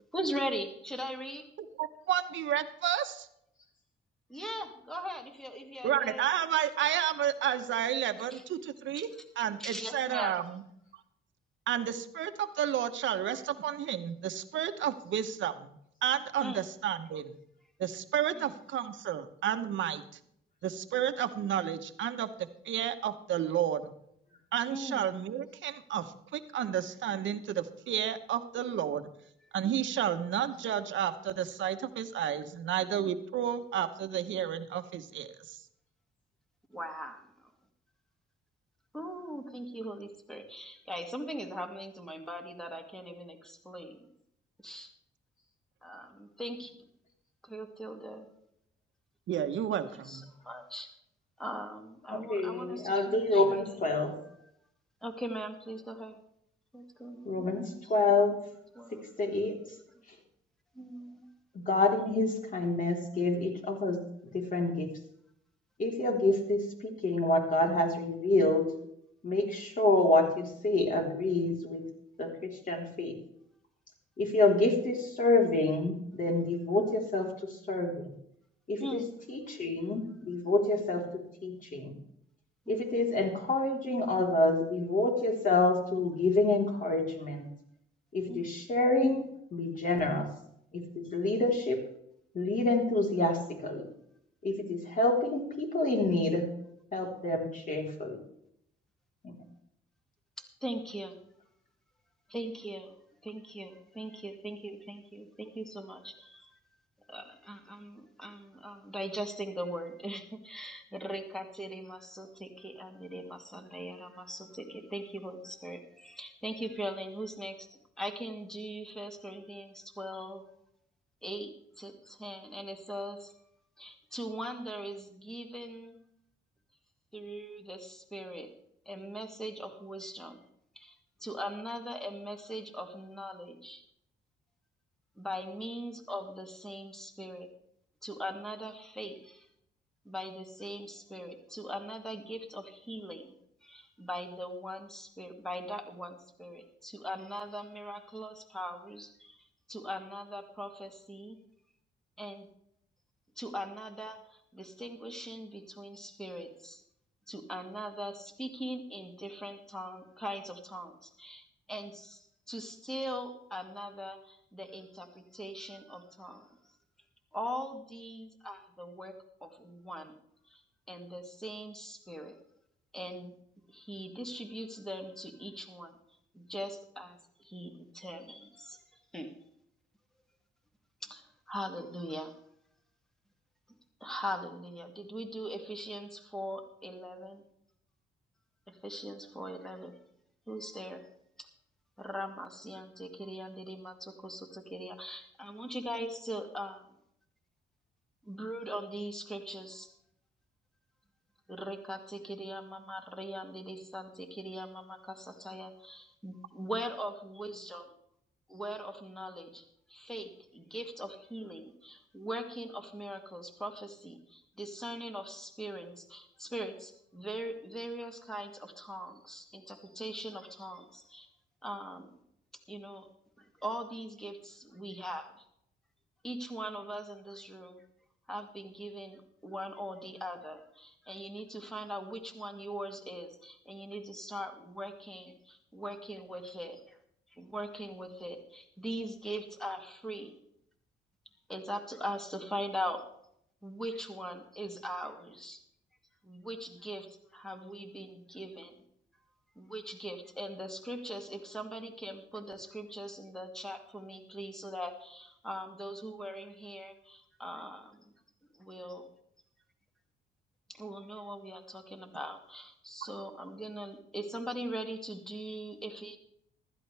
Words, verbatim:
Who's ready? Should I read? Want me read first? Yeah, go ahead. If you if you right, ready. I have I, I have Isaiah eleven two to three, and it yes, said, um, and the Spirit of the Lord shall rest upon him, the Spirit of wisdom and understanding, mm. the Spirit of counsel and might, the Spirit of knowledge and of the fear of the Lord, and mm. shall make him of quick understanding to the fear of the Lord. And he shall not judge after the sight of his eyes, neither reprove after the hearing of his ears. Wow. Oh, thank you, Holy Spirit. Guys, something is happening to my body that I can't even explain. Um, thank you, Cleotilda. Yeah, you're welcome. Thank you so much. Um, I, okay, I want to I'll do Romans twelve. Okay, ma'am, please go ahead. Let's go. Romans twelve, six to eight. God in his kindness gave each of us different gifts. If your gift is speaking what God has revealed, make sure what you say agrees with the Christian faith. If your gift is serving, then devote yourself to serving. If it is teaching, devote yourself to teaching. If it is encouraging others, devote yourself to giving encouragement. If it is sharing, be generous. If it is leadership, lead enthusiastically. If it is helping people in need, help them cheerfully. Amen. Thank you. Thank you. Thank you. Thank you. Thank you. Thank you. Thank you so much. Uh, I'm, I'm, I'm digesting the word. Thank you, Holy Spirit. Thank you, Pierlin. Who's next? I can do First Corinthians twelve, eight to ten. And it says, to one there is given through the Spirit a message of wisdom, to another a message of knowledge by means of the same Spirit, to another faith by the same Spirit, to another gift of healing by the one Spirit, by that one Spirit, to another miraculous powers, to another prophecy, and to another distinguishing between spirits, to another speaking in different tongue, kinds of tongues, and to still another the interpretation of tongues. All these are the work of one and the same Spirit, and he distributes them to each one just as he determines. Mm. Hallelujah. Hallelujah. Did we do Ephesians four eleven? Ephesians four eleven. Who's there? I want you guys to uh, brood on these scriptures. Word of wisdom, word of knowledge, faith, gift of healing, working of miracles, prophecy, discerning of spirits, spirits, ver- various kinds of tongues, interpretation of tongues. Um, you know, all these gifts we have. Each one of us in this room have been given one or the other, and you need to find out which one yours is, and you need to start working, working with it, working with it. These gifts are free. It's up to us to find out which one is ours. Which gift have we been given? Which gift? And the scriptures, if somebody can put the scriptures in the chat for me, please, so that um, those who were in here um, will, will know what we are talking about. So I'm gonna, is somebody ready to do, if it,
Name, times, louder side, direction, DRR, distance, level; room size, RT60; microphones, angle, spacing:
voice 1, 0.1-1.5 4.3-6.3 8.3-8.4 8.9-9.1 9.6-10.4 16.4-16.7 18.3-18.6 24.7-25.1 29.4-29.5 36.7-37.5 38.9-44.1 44.6-44.9 45.8-46.7 47.4-48.3 49.7-50.9 51.4-53.8 55.0-56.2 56.7-57.8 58.7-59.1 59.9-60.0 60.7-61.2 78.8-79.1 82.7-82.9 88.3-88.5 100.4-101.2 102.3-103.0 103.2-106.5 107.1-120.5 121.2-123.3 123.8-126.0 127.1-128.5 128.9-130.4 130.8-133.8 135.2-137.5 138.0-139.5 140.0-143.3 143.6-151.4 152.2-152.5 153.4-156.8 157.3-166.6 167.3-169.1 169.4-170.2 170.5-170.6 170.9-172.4 172.9-173.3 173.7-176.0 176.3-178.8 179.1-179.3 181.0-182.4 184.0-187.4 188.7-190.0 190.5-191.1 191.4-191.5 192.0-196.9 198.2-199.9 201.5-208.0 208.5-209.6 209.9-221.3 221.6-222.1 222.7-223.1 223.4-225.5 226.2-227.8 228.3-237.0 237.3-240.4 241.5-243.0 243.6-245.6 246.2-248.8 249.6-258.1 258.5-259.1 260.7-266.2, equal, ahead, 4 dB, 2.4 m, -41 dB
voice 2, 1.6-3.3 5.8-9.1 9.4-10.6 11.7-17.4 17.8-20.0 20.6-23.9 24.5-29.1 29.5-35.6 49.3-50.3 263.0-263.1, right 10 dB, 70° right, 10 dB, 1.2 m, -31 dB
voice 3, 52.1-54.1 57.3-57.6 57.9-58.4 59.2-59.6 61.5-64.0 64.3-64.9 65.8-68.7 69.2-71.8 72.2-73.2 74.2-78.1 78.7-79.0 79.3-82.0 82.7-87.5 88.1-90.3 90.7-91.8 92.3-93.9 94.4-96.5 96.9-98.2 99.2-99.3, left 2 dB, 40° left, 2 dB, 3.9 m, -28 dB
15.5 x 13.5 x 3.4 m, 0.71 s
cardioid pair, 90°, 20 cm